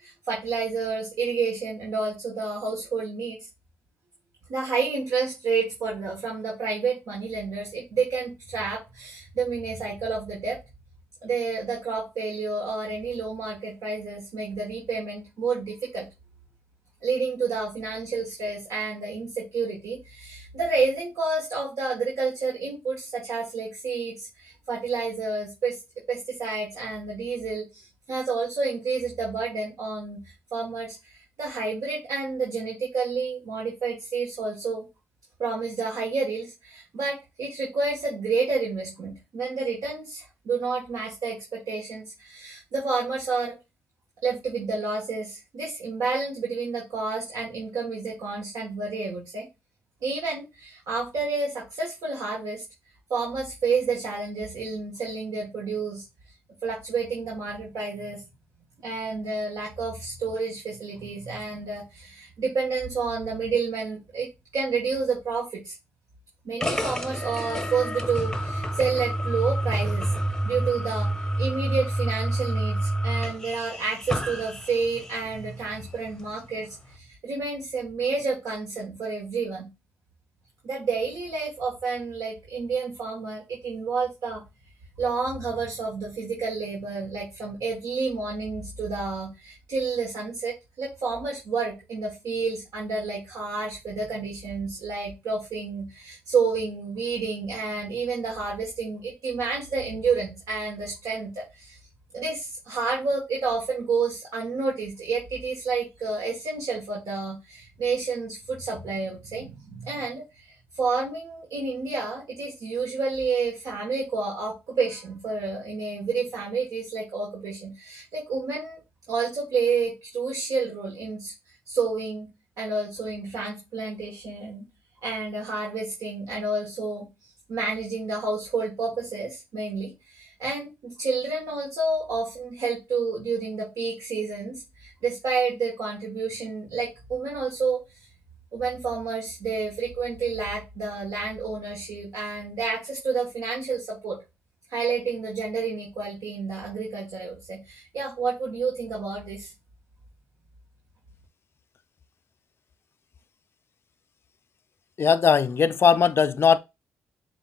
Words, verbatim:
fertilizers, irrigation, and also the household needs. The high interest rates for the from the private money lenders, it, they can trap them in a cycle of the debt. The, the crop failure or any low market prices make the repayment more difficult, leading to the financial stress and the insecurity. The rising cost of the agriculture inputs such as like seeds, fertilizers, pest- pesticides, and the diesel has also increased the burden on farmers. The hybrid and the genetically modified seeds also promise the higher yields, but it requires a greater investment. When the returns do not match the expectations, the farmers are left with the losses. This imbalance between the cost and income is a constant worry, I would say. Even after a successful harvest, farmers face the challenges in selling their produce, fluctuating the market prices, and uh, lack of storage facilities and uh, dependence on the middlemen. It can reduce the profits. Many farmers are forced to sell at low prices due to the immediate financial needs, and there are access to the fair and transparent markets remains a major concern for everyone. The daily life of an like Indian farmer, it involves the long hours of the physical labor, like from early mornings to the till the sunset. Like farmers work in the fields under like harsh weather conditions, like ploughing, sowing, weeding, and even the harvesting. It demands the endurance and the strength. This hard work, it often goes unnoticed, yet it is like uh, essential for the nation's food supply, I would say. And farming in India, it is usually a family co- occupation. For uh, in every family it is like occupation. Like women also play a crucial role in s- sowing and also in transplantation and harvesting and also managing the household purposes mainly. And children also often help to during the peak seasons. Despite their contribution, like women also, women farmers, they frequently lack the land ownership and the access to the financial support, highlighting the gender inequality in the agriculture, I would say. Yeah, what would you think about this? Yeah, the Indian farmer does not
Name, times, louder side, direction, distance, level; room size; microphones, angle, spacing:
voice 1, 0.0-3.5 4.5-10.6 11.2-16.1 17.0-25.8 26.1-34.9 35.4-43.6 44.2-49.5 50.0-52.6 53.1-56.0 56.6-58.2 58.8-65.7 66.4-70.1 70.4-71.1 71.4-79.7 80.6-84.4 85.0-101.8 102.1-110.2 110.8-118.8 119.1-121.3 121.7-122.3 122.6-124.6 125.0-127.1 127.5-137.8 138.5-144.2 144.7-149.5, right 4 dB, 70° right, 1.2 m, -29 dB
sound 1, 66.6-75.3, right 1 dB, 10° left, 0.8 m, -28 dB
voice 2, 155.0-156.6, left 6 dB, 45° left, 0.4 m, -19 dB
7.1 x 2.5 x 2.3 m
supercardioid pair, 55°, 6 cm